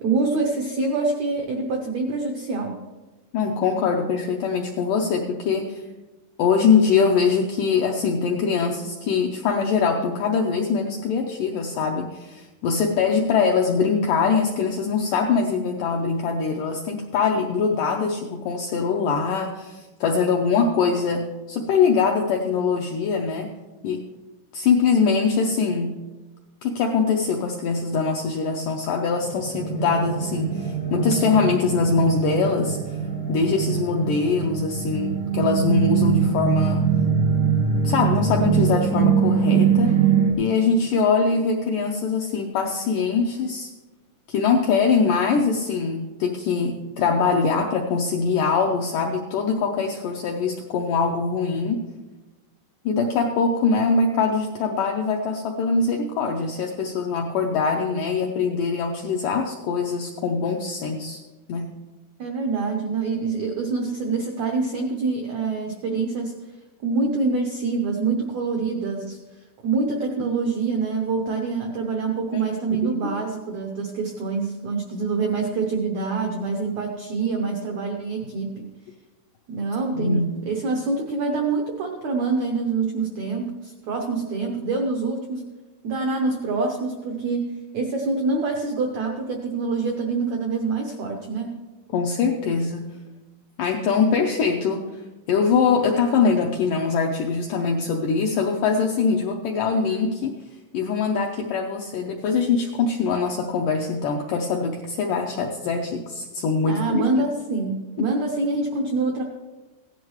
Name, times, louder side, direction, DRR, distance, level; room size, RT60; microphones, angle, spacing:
voice 1, 0.0-2.8 62.2-66.3 66.8-69.2 69.6-78.7 79.5-85.4 85.8-87.5 87.7-91.5 106.7-109.2, right 4 dB, 80° right, 2 dB, 1.6 m, -25 dB
voice 2, 3.3-5.8 6.4-23.5 23.8-24.0 24.5-25.9 26.6-32.8 33.3-36.9 37.8-40.0 40.4-43.7 44.3-51.8 52.8-61.2 61.5-61.7 72.3-72.4 72.8-72.9 79.9-80.3 91.9-92.9 93.6-94.8 95.3-100.3 100.7-107.1 108.0-108.1, left 5 dB, 80° left, 2 dB, 1.9 m, -23 dB
sound 1, 29.2-40.3, right 7 dB, 55° right, 0.8 m, -23 dB
16.0 x 11.0 x 3.2 m, 1.2 s
omnidirectional pair, 4.7 m